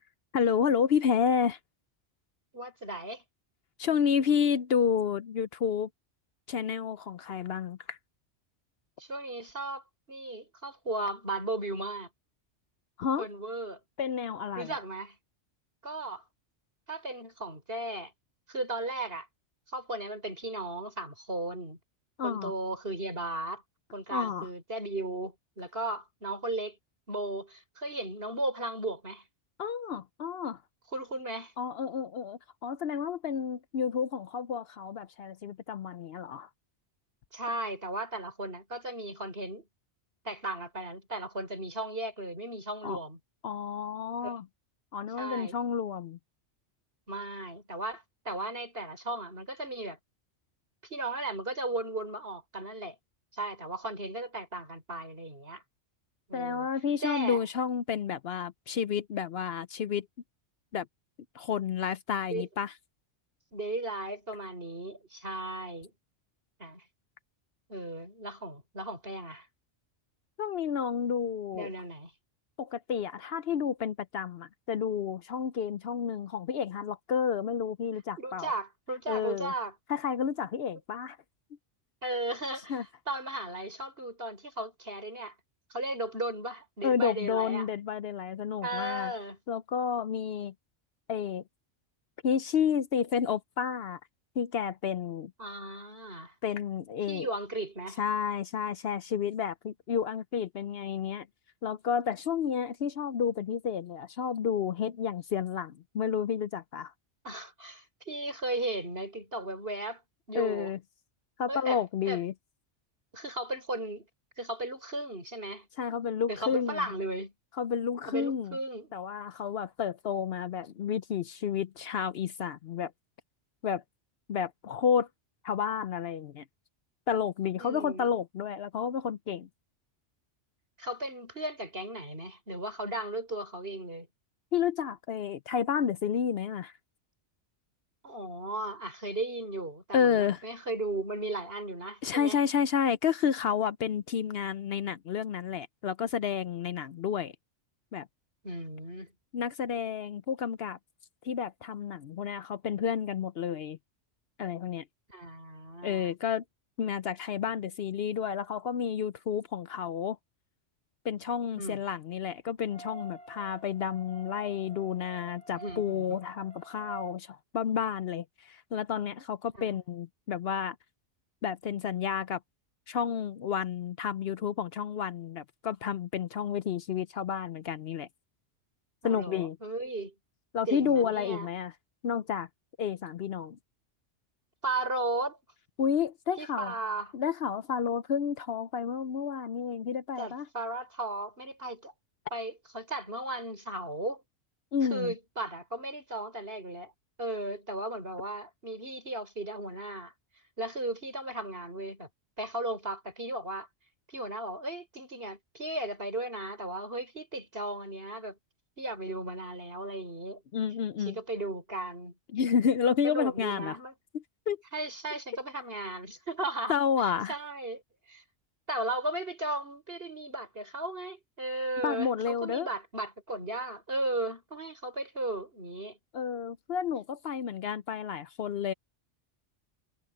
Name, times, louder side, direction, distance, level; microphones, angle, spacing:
voice 1, 0.3-1.6 3.8-5.9 6.5-8.0 13.0-13.3 14.0-14.7 22.2-22.5 24.1-24.5 29.6-30.6 31.6-36.5 42.8-43.0 43.4-44.4 44.9-46.2 56.3-60.1 60.7-60.9 61.3-62.7 70.4-71.7 72.6-78.5 79.1-79.5 79.9-81.2 82.7-82.8 86.8-89.1 89.5-90.5 91.1-91.4 92.2-94.0 94.4-95.3 96.4-97.3 98.0-101.3 101.6-106.9 110.3-110.8 111.4-112.3 115.8-116.9 117.6-118.6 118.9-122.9 123.6-123.8 124.3-125.1 125.4-126.4 127.1-129.5 134.5-136.7 139.9-140.4 142.0-147.3 147.9-148.1 149.3-150.8 151.2-153.8 154.4-154.8 155.8-156.4 156.8-160.2 161.0-170.8 171.4-172.4 172.9-178.1 179.0-179.6 180.5-181.7 182.0-182.5 182.8-183.6 185.8-186.7 187.1-190.5 194.7-195.1 210.5-211.2 212.3-213.8 214.1-214.6 216.7-217.4 221.8-222.7 226.1-228.7, left 7 dB, 65° left, 0.8 m, -30 dB
voice 2, 2.5-3.2 9.0-12.1 13.2-13.8 14.6-15.2 15.8-16.2 16.9-18.1 18.5-19.3 19.7-21.8 22.2-23.6 23.9-26.8 27.1-29.2 30.9-31.5 37.3-39.7 40.2-43.2 44.2-44.3 45.2-45.6 47.1-50.0 50.9-52.9 53.3-55.6 56.3-56.7 57.0-57.4 62.3-62.5 63.5-65.9 66.6-66.8 67.7-69.5 71.5-72.1 78.2-79.7 82.0-85.3 85.7-87.7 88.6-89.4 95.4-96.3 97.1-98.0 107.2-110.0 110.3-110.7 111.5-111.8 112.1-112.2 113.1-114.1 114.4-115.7 116.3-117.3 118.1-118.9 127.6-128.1 130.8-134.1 138.0-142.4 148.4-149.1 155.1-156.1 161.6-161.8 165.5-166.2 169.6-169.8 179.0-180.1 180.7-181.5 184.6-185.4 186.4-187.1 190.2-191.9 192.3-194.2 194.9-196.9 197.2-200.1 200.6-202.1 202.4-203.7 204.1-208.4 208.8-210.4 211.0-212.2 213.0-213.9 214.7-216.7 217.0-217.8 218.1-218.2 218.7-226.0, right 2 dB, 55° right, 6.2 m, -36 dB
sound 1, 162.7-167.2, right 1 dB, 5° left, 2.9 m, -48 dB
omnidirectional pair, 1.2 m